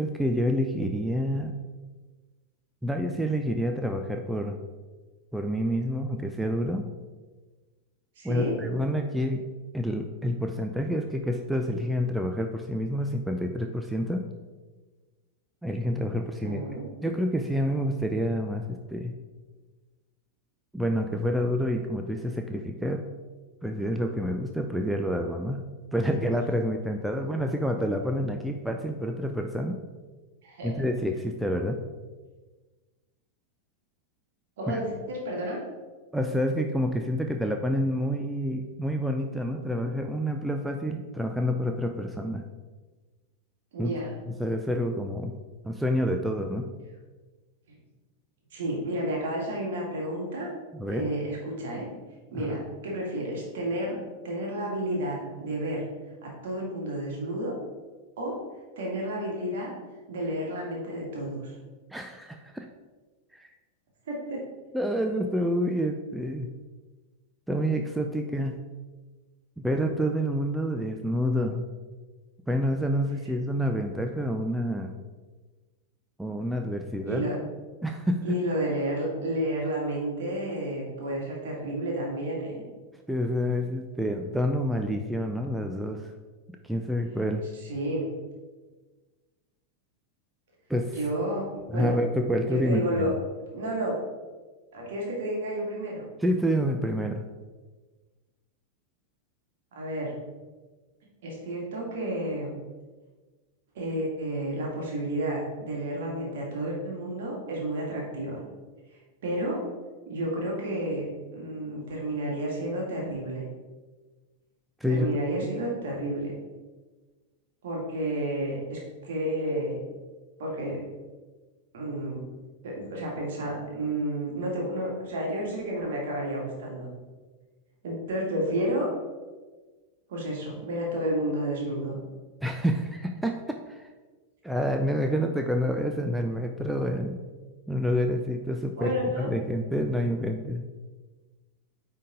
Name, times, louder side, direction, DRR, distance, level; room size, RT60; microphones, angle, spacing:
voice 1, 0.0-1.5 2.8-4.6 5.3-6.9 8.2-9.5 9.7-14.2 15.6-16.6 17.0-19.1 20.7-23.0 23.6-25.6 25.9-29.8 30.6-31.8 34.7-34.8 36.1-42.4 43.8-43.9 44.3-45.3 45.6-46.7 50.8-51.0 52.3-52.5 61.9-62.7 63.3-63.5 64.7-66.5 67.5-68.6 69.6-71.6 72.5-74.9 76.2-77.2 77.8-78.2 83.1-86.1 86.6-87.4 90.7-91.0 91.7-93.1 96.2-97.2 114.8-115.1 132.4-133.9 134.4-137.2 137.7-140.6, equal, 5° right, 3 dB, 0.5 m, -28 dB
voice 2, 8.2-8.6 16.4-16.9 27.2-27.5 30.4-30.8 34.6-35.6 43.7-44.1 47.7-47.8 48.5-50.5 50.9-51.9 52.3-54.0 54.2-55.8 56.2-57.5 58.2-58.4 58.8-59.7 60.1-61.6 64.1-64.4 73.2-73.3 77.0-77.4 78.2-82.6 87.5-88.0 90.9-91.4 91.7-91.9 92.4-93.1 93.5-94.0 94.7-96.0 99.7-100.1 101.2-102.6 103.7-108.4 109.2-109.6 110.1-111.0 111.3-113.5 114.9-116.3 117.6-119.8 120.4-120.8 121.7-122.2 122.6-126.9 127.8-128.9 130.1-132.0 138.8-139.3, right 1 dB, 55° right, -2 dB, 2.2 m, -31 dB
9.1 x 4.0 x 3.9 m, 1.3 s
figure-of-eight pair, 90°, 0 cm